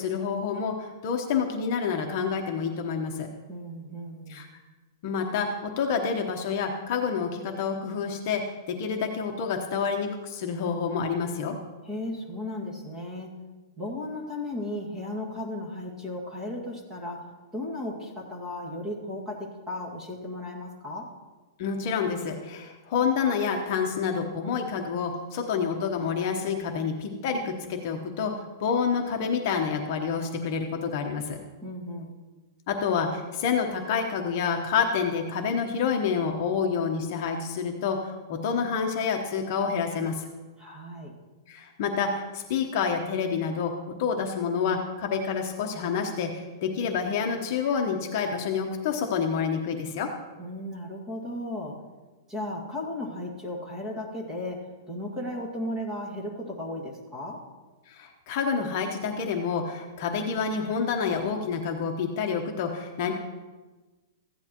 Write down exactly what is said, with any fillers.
する方法もどうしても気になるなら考えてもいいと思います。うんうん、また、音が出る場所や家具の置き方を工夫して、できるだけ音が伝わりにくくする方法もありますよ。へえ、そうなんですね。防音のために部屋の家具の配置を変えるとしたら、どんな置き方がより効果的か教えてもらえますか？もちろんです。本棚やタンスなど重い家具を外に音が漏れやすい壁にぴったりくっつけておくと、防音の壁みたいな役割をしてくれることがあります。うんうん。あとは背の高い家具やカーテンで壁の広い面を覆うようにして配置すると、音の反射や通過を減らせます。はい。また、スピーカーやテレビなど音を出すものは壁から少し離して、できれば部屋の中央に近い場所に置くと外に漏れにくいですよ。うん、なるほど。じゃあ、家具の配置を変えるだけで、どのくらい音漏れが減ることが多いですか？家具の配置だけでも壁際に本棚や大きな家具をぴったり置くと何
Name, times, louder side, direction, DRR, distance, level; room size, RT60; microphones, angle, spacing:
voice 1, 0.0-3.3 4.3-4.6 5.0-11.5 21.6-31.4 32.7-40.3 41.5-43.7 44.0-50.1 57.9-63.1, left 6 dB, 40° left, 2 dB, 1.0 m, -28 dB
voice 2, 3.5-4.5 11.8-13.4 13.8-21.1 31.6-32.2 40.6-41.1 50.4-51.8 52.3-57.4, left 1 dB, 10° right, -2 dB, 1.9 m, -35 dB
15.5 x 10.5 x 3.0 m, 1.2 s
hypercardioid pair, 170°, 2 cm